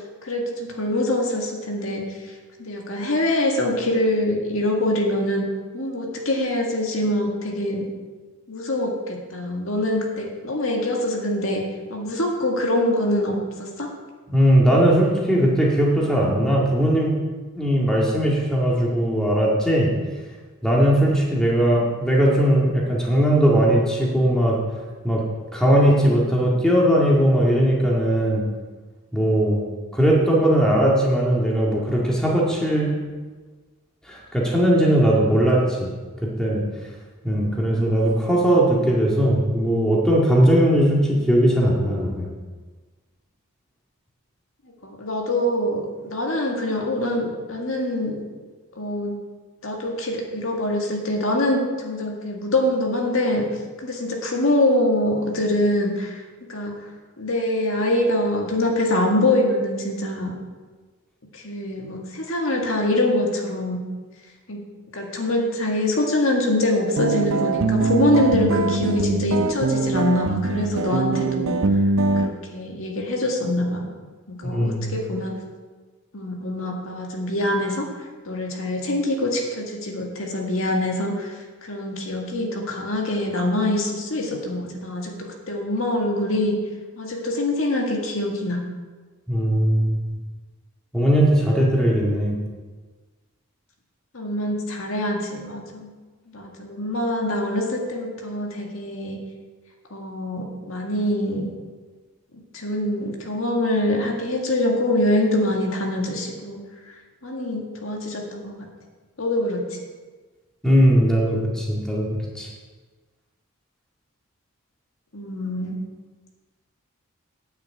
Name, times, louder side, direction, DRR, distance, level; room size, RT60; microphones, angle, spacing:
voice 1, 0.2-2.0 2.6-5.5 5.7-7.9 8.5-13.9 44.8-48.2 48.8-49.2 49.6-53.5 53.8-56.2 56.5-56.7 57.2-60.4 61.3-63.8 64.5-64.6 64.9-71.6 72.1-73.9 74.3-75.4 76.1-77.9 78.3-81.3 81.6-86.6 87.0-88.6 94.1-95.9 96.3-99.2 99.9-101.5 102.5-106.6 107.2-108.5 109.2-109.8 115.1-115.8, left 1 dB, 70° left, 0 dB, 1.9 m, -24 dB
voice 2, 14.3-17.2 17.6-19.9 20.6-24.6 25.0-25.2 25.5-28.4 29.1-29.6 29.9-33.0 34.1-35.9 36.2-36.6 37.2-42.3 74.4-74.9 89.3-90.0 90.9-92.4 110.6-112.1 112.4-112.5, right 1 dB, 5° left, -4 dB, 2.0 m, -19 dB
II-V-I Bossa Nova Guitar, 67.0-72.3, right 3 dB, 65° right, 0.5 m, -22 dB
9.1 x 6.8 x 8.4 m, 1.3 s
head